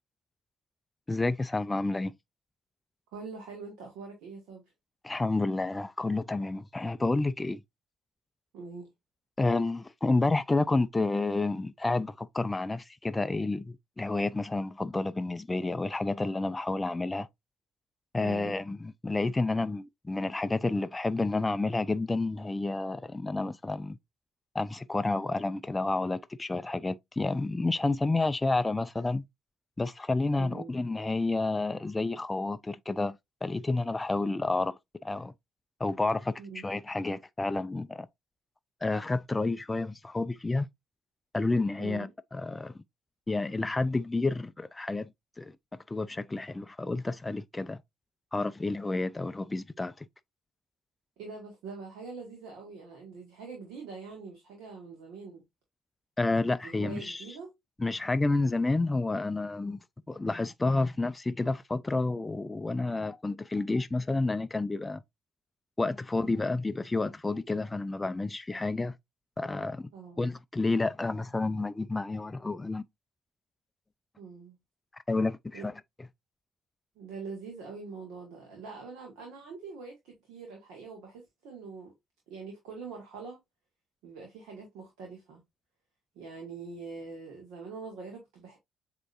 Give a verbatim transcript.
ازيك يا سلمى عاملة ايه؟ كله حلو، انت اخبارك ايه يا صبري؟ الحمد لله كله تمام. أه بقولك ايه. ايه. أم، امبارح كده كنت أم، قاعد بفكر مع نفسي كده ايه ال- الهوايات مثلا المفضلة بالنسبة لي او ايه الحاجات اللي انا بحاول اعملها. امم. أم، لقيت ان انا م- من الحاجات اللي بحب ان انا اعملها جدا هي ان انا مثلا امسك ورقة وقلم كده واقعد اكتب شوية حاجات، يعني مش هنسميها شعر مثلا، بس خلينا هنقول امم. إن هي زي خواطر كده. فلقيت إن أنا بحاول أعرف أو, أو بعرف أكتب امم. شوية حاجات فعلا. آه، خدت رأي شوية من صحابي فيها، قالوا لي إن هي امم. آه، يعني إلى حد كبير حاجات مكتوبة بشكل حلو، فقلت أسألك كده أعرف إيه الهوايات أو الهوبيز بتاعتك. ايه ده؟ بس ده بقى حاجه لذيذه قوي. انا دي, دي حاجه جديده يعني، مش حاجه من زمان. آه لا، دي هي هوايه مش جديده. مش حاجة من زمان. هو أنا لاحظتها في نفسي كده في فترة و- وأنا كنت في الجيش مثلا، لأن كان بيبقى وقت فاضي، بقى بيبقى فيه وقت فاضي كده فأنا ما بعملش فيه حاجة. اه. فقلت ليه لأ، مثلا ما أجيب معايا ورقة وقلم امم. أحاول أكتب شوية حاجات. ده لذيذ قوي الموضوع ده. لا، انا انا عندي هوايات كتير الحقيقه، وبحس انه يعني في كل مرحله بيبقى في حاجات مختلفه. يعني آه، زمان وانا صغيره كنت بحب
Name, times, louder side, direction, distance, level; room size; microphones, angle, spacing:
voice 1, 1.1-2.1 5.0-7.6 9.4-17.3 18.1-24.0 24.5-29.2 29.8-35.3 35.8-38.1 38.8-40.7 41.3-42.7 43.3-45.1 45.4-45.5 45.9-47.8 48.3-50.1 56.2-57.2 57.8-59.8 60.1-65.0 65.8-69.0 69.4-69.9 70.2-72.8 75.1-75.7, left 2 dB, 15° left, 0.3 m, -30 dB
voice 2, 3.1-4.6 8.5-8.9 18.2-18.5 30.4-30.8 36.4-36.6 41.8-42.1 51.2-55.4 56.6-57.5 66.2-66.5 69.9-70.2 74.2-74.6 75.5-75.7 76.9-81.9 82.3-83.4 84.0-85.4 86.1-88.6, right 4 dB, 60° right, 1.3 m, -44 dB
7.6 x 2.9 x 2.4 m
figure-of-eight pair, 45°, 0 cm